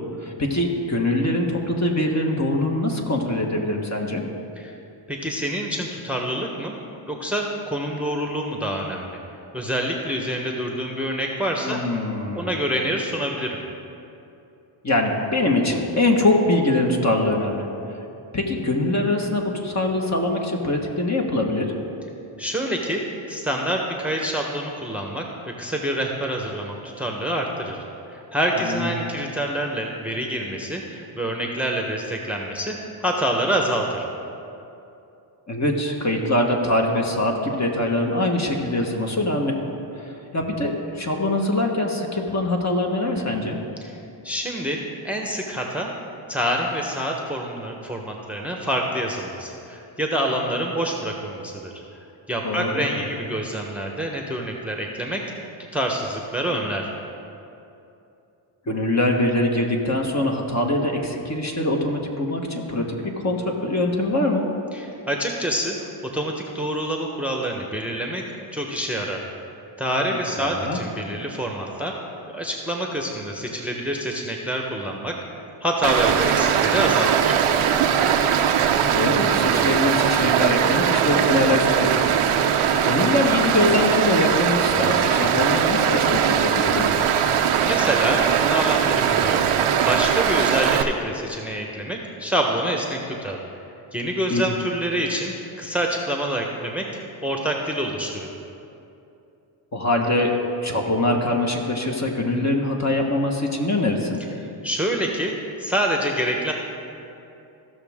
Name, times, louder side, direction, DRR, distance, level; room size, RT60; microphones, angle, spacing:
voice 1, 0.2-4.2 11.6-12.5 14.8-17.6 18.3-21.7 28.5-28.9 35.5-39.6 40.0-43.6 52.4-53.0 58.7-64.4 70.4-70.8 78.9-81.9 82.3-82.5 82.8-86.9 94.3-94.4 99.7-100.3 100.6-104.2, left 1 dB, 35° left, 1 dB, 1.5 m, -23 dB
voice 2, 5.1-6.8 7.1-9.2 9.5-11.8 12.4-13.6 22.4-23.0 23.3-25.2 25.6-27.8 28.1-34.1 43.8-44.0 44.2-44.8 45.0-45.9 46.3-51.7 52.3-55.2 55.7-56.9 64.7-65.8 66.1-68.2 68.5-69.2 69.8-71.9 72.3-75.1 75.6-77.4 87.2-89.4 89.8-93.4 93.9-96.8 97.2-98.3 104.6-106.5, equal, 5° right, 0 dB, 1.1 m, -26 dB
Stream, 75.8-90.8, right 8 dB, 85° right, 0.7 m, -20 dB
15.5 x 6.2 x 3.6 m, 2.8 s
cardioid pair, 65°, 49 cm